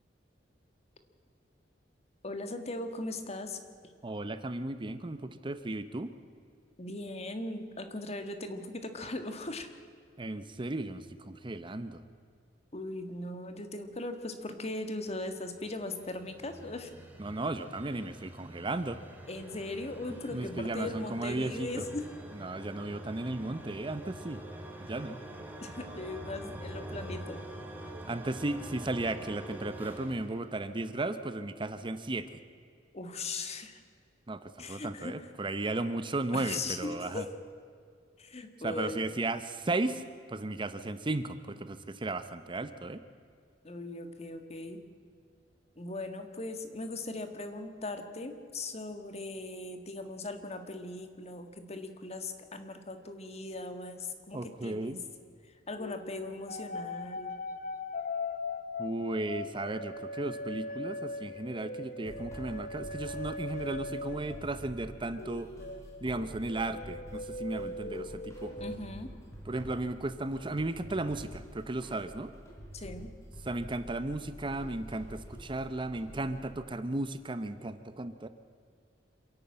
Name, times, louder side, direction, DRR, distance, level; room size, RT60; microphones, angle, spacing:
voice 1, 2.2-3.6 6.8-9.7 12.7-16.9 19.3-22.1 25.6-27.4 32.9-33.8 34.6-35.1 36.3-37.3 38.2-39.0 43.6-44.8 45.8-55.0 55.7-57.3 68.6-69.1 72.7-73.1, left 2 dB, 35° left, 7 dB, 1.7 m, -39 dB
voice 2, 4.0-6.1 10.2-12.0 17.2-19.0 20.3-21.8 22.4-24.4 24.8-25.2 28.1-32.3 34.3-37.2 38.6-40.0 40.3-43.0 54.3-55.0 58.8-65.5 66.0-68.5 69.5-72.3 73.4-78.3, right 2 dB, 25° right, 11 dB, 0.8 m, -35 dB
sound 1, 15.1-31.2, right 1 dB, 10° right, 2.6 m, -46 dB
sound 2, 55.7-64.8 65.1-68.8, left 3 dB, 50° left, 0.9 m, -40 dB
sound 3, 62.1-76.6, equal, 15° left, 4.9 m, -48 dB
26.5 x 11.5 x 8.8 m, 2.3 s
head